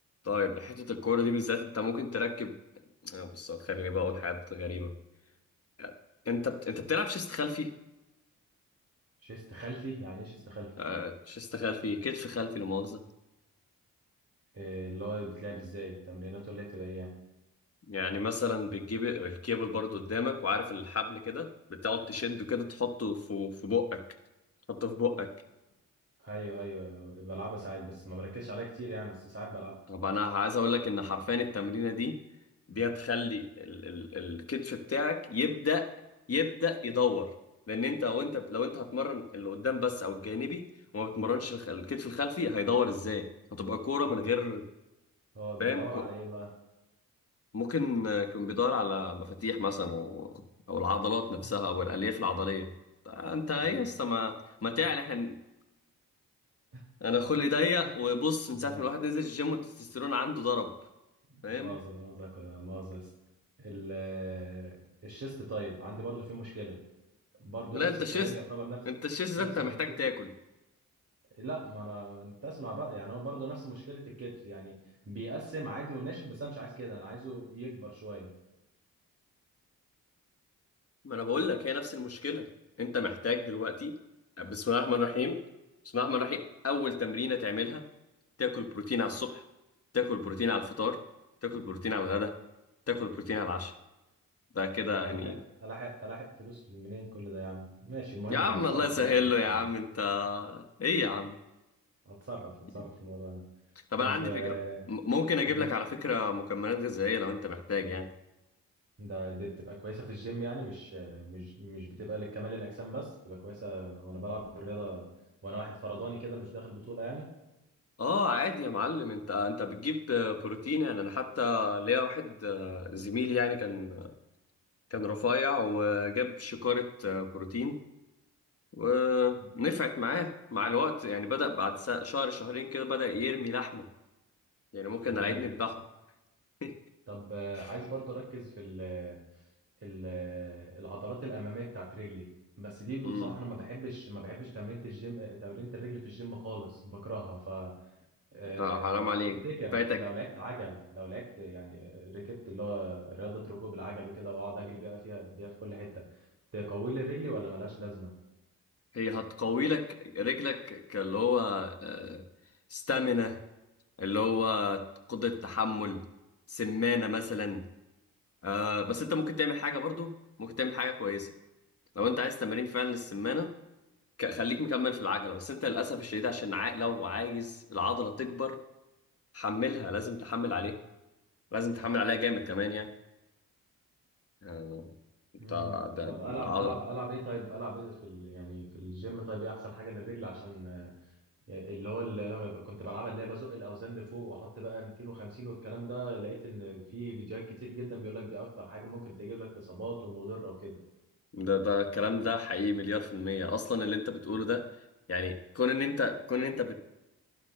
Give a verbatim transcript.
طيب حتة الكورة دي بالذات انت ممكن تركب. اه بس خليني بقى اقول حاجات غريبة. انت بت... انت بتلعب شيست خلفي. شيست خلفي؟ يعني ايه شيست خلفي؟ آه شيست خلفي، كتف خلفي لا مؤاخذة. إيه اللي هو بتلعب ازاي؟ تمرينات ولا هي بتبقى ايه يعني؟ يعني مثلا بتجيب الكيبل برضو قدامك، وعارف الحبل كده بتقعد تشده كده تحطه في في بقك، تحطه في بقك. ايوه ايوه أيوة. بلعبها ساعات بس ما بركزش عليها كتير يعني، بس ساعات بلعبها. طب انا عايز اقول لك ان حرفيا التمرينه دي دي هتخلي ال ال الكتف بتاعك يبدا يبدا يدور، لان انت لو انت لو انت هتمرن اللي قدام بس او الجانبي وما بتمرنش الخ- الكتف الخلفي، هيدور ازاي؟ هتبقى كوره من غير. اه فاهم؟ بيدور على ايه بقى؟ ممكن يكون بيدور على مفاتيح مثلا، او أو العضلات نفسها او الالياف العضليه. انت ايه لسه ما ما تعرف إن- انا خلقي ضيق، وبص من ساعه ما الواحد نزل الجيم والتستوستيرون عنده ضرب. فاهم؟ مؤاخذة مؤاخذة مؤاخذة يا اسطى. ال- الشيست طيب عندي برضو في مشكلة، برضو لا نفس انت السؤال شيست يعتبر نفس انت الشيست ده انت نفس محتاج تاكل. لا ما انا انت اسمع بقى، يعني هو برضه نفس مشكله الكتف يعني، بيقسم عادي وناشف، بس انا مش عايز كده، انا عايزه يكبر شويه. ما انا بقول لك هي نفس المشكله. انت محتاج دلوقتي، بسم الله الرحمن الرحيم، بسم الله الرحمن الرحيم، اول تمرينه تعملها تاكل بروتين على الصبح، تاكل بروتين على الفطار، تاكل بروتين على الغداء، تاكل بروتين على العشاء. ده كده يعني. الاحق الاحق الاحق فلوس منين كل ده يا عم؟ ماشي، يا المهم عم الله هتصرف يعني يسهل له يا هتصرف. عم انت. ايه يا عم. هتصرف هتصرف في الموضوع ده. طب انا ال- عندي فكره، م- ممكن اجيب لك على فكره مكملات غذائيه لو انت محتاج يعني. ده دي بتبقى كويسه في الجيم يعني، مش مش مش بتبقى لكمال الاجسام بس، بتبقى كويسه وانا بلعب رياضه، وانا واحد فرداني كده مش داخل بطوله يعني. اه عادي يا معلم، انت انت بتجيب بروتين يعني. انا حتى ليا واحد آه، زميلي يعني كان كان رفيع وجاب شكارة آه، بروتين، ونفعت معاه مع الوقت يعني. بدأ بعد سا- شهر شهرين كده بدأ يرمي لحمه، يعني ممكن نعيد جامد. نذبحه. طب آه، عايز برضه اركز في ال ال العضلات الاماميه بتاعت رجلي، بس دي بصراحه انا امم ما بحبش ما بحبش تمرينة الجيم، تمرينة الرجل في الجيم خالص بكرهها. ف لا حرام آه، عليك تفتكر لو فايتك. لعبت عجل، لو لعبت يعني ركبت اللي هو رياضه ركوب العجل وكده، واقعد اجري بيها فيها بيها في كل حته، تقوي لي الرجل ولا ملهاش لازمه؟ هي هتقوي لك رجلك كاللي هو ستامينا، اللي هو قدرة تحمل، سمانة مثلا. آه بس انت ممكن تعمل حاجة برضو، ممكن تعمل حاجة كويسة لو انت عايز تمارين فعلا للسمانة. ك- خليك مكمل في العجلة، بس انت للأسف الشديد عشان عا- لو عايز العضلة تكبر، حملها، لازم تحمل عليها، لازم تحمل عليها جامد كمان يعني. يعني انت مم. ده طب العب العضلة. العب العب ايه طيب؟ العب ايه في ال... يعني في الجيم؟ طيب ايه احسن حاجه للرجل؟ عشان يعني اللي هو اللي كنت بلعبها، اللي هي بزق الاوزان لفوق واحط بقى مئتين وخمسين والكلام ده، لقيت ان في فيديوهات كتير جدا بيقول لك دي اكتر حاجه ممكن تجيب لك اصابات ومضره وكده. ده ده الكلام ده حقيقي مليار في المية. أصلا اللي أنت بتقوله ده يعني، كون إن أنت كون إن أنت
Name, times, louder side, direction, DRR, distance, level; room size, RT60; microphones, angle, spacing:
voice 1, 0.2-2.5 3.0-4.9 5.8-5.9 6.2-7.7 10.8-13.0 17.9-24.0 24.7-25.3 29.9-32.1 32.7-35.9 36.3-37.3 37.7-40.6 40.9-44.6 45.6-46.0 47.5-50.3 50.7-52.7 53.0-55.4 57.0-60.7 61.4-61.7 67.7-68.3 68.9-70.3 81.0-82.4 82.8-83.9 84.4-85.4 85.9-87.8 88.4-89.4 89.9-91.0 91.4-92.3 92.9-93.7 94.5-95.4 98.3-101.4 103.9-104.5 104.9-108.1 118.0-124.1 124.9-127.8 128.8-133.9 134.7-135.8 136.6-136.7 137.6-137.7 143.0-143.3 148.6-149.4 149.7-150.0 158.9-162.2 162.7-163.4 164.0-164.8 165.1-166.0 166.5-167.6 168.4-170.1 170.4-171.3 171.9-173.5 174.2-178.6 179.3-180.8 181.5-182.9 184.4-184.9 185.5-186.1 186.4-186.7 201.3-204.7 205.1-206.7, left 5 dB, 40° left, 6 dB, 1.2 m, -31 dB
voice 2, 9.2-10.7 14.5-17.1 26.2-29.8 41.2-41.3 45.3-46.5 51.4-51.5 53.6-53.8 56.7-56.8 57.1-57.2 58.5-58.9 61.3-63.1 63.6-66.8 67.4-68.9 69.4-70.0 71.4-74.8 75.1-78.3 94.9-99.5 102.1-103.5 104.0-104.9 105.5-105.7 109.0-115.1 115.4-117.3 129.4-129.5 135.1-135.5 137.1-139.2 139.8-142.3 142.6-147.8 148.3-149.1 149.4-156.3 156.5-158.1 185.4-185.8 186.0-190.9 191.5-200.8, right 2 dB, 40° right, -2 dB, 2.3 m, -40 dB
12.0 x 11.5 x 2.2 m, 0.97 s
supercardioid pair, 40°, 37 cm